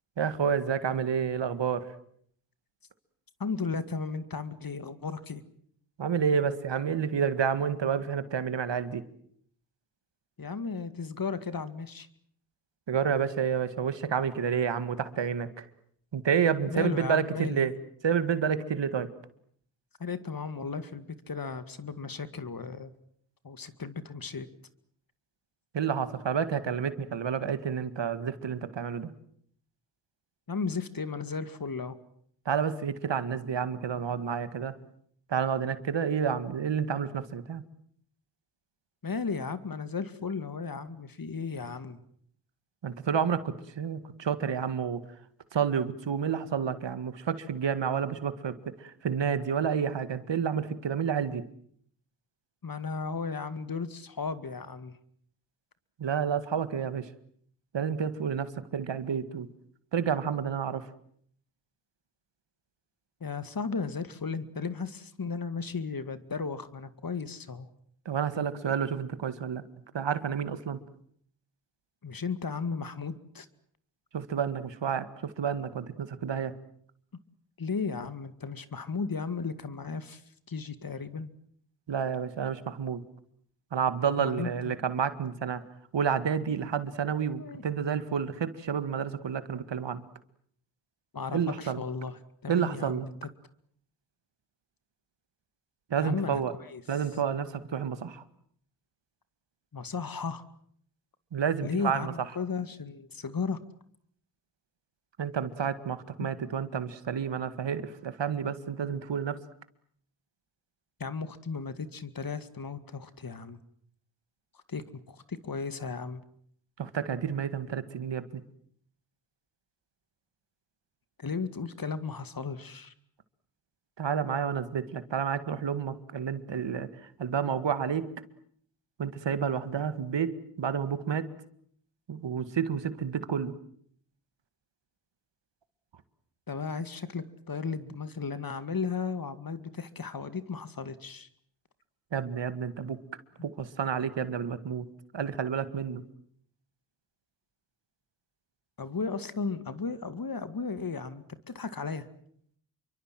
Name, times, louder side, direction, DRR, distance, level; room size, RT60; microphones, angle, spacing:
voice 1, 0.2-1.9 6.0-9.0 12.9-15.6 16.1-17.7 18.0-19.1 25.7-29.1 32.5-34.8 35.3-37.6 42.8-45.0 45.5-51.5 56.0-57.1 57.7-59.5 59.9-60.9 68.1-69.6 69.9-70.8 74.1-76.5 81.9-83.0 83.7-85.6 85.9-90.1 91.3-91.8 92.5-93.1 95.9-96.5 96.9-98.2 101.3-102.1 105.2-109.4 116.8-118.3 124.0-128.1 129.0-131.3 132.1-133.5 142.1-143.0 143.4-144.9 145.1-146.0, right 7 dB, 75° right, 12 dB, 2.0 m, -30 dB
voice 2, 3.4-5.4 10.4-12.1 16.7-17.7 20.0-22.9 23.4-24.5 30.5-32.0 39.0-42.0 52.6-55.0 63.2-67.7 72.0-73.5 77.6-80.2 80.5-81.3 84.2-84.7 87.4-87.6 91.1-93.3 96.0-96.4 96.7-96.8 99.7-100.4 101.6-103.6 106.2-106.3 111.0-113.6 114.7-116.2 121.2-122.9 136.5-141.3 148.8-152.1, left 5 dB, 50° left, 12 dB, 2.3 m, -35 dB
28.0 x 24.0 x 7.7 m, 0.65 s
cardioid pair, 50°, 44 cm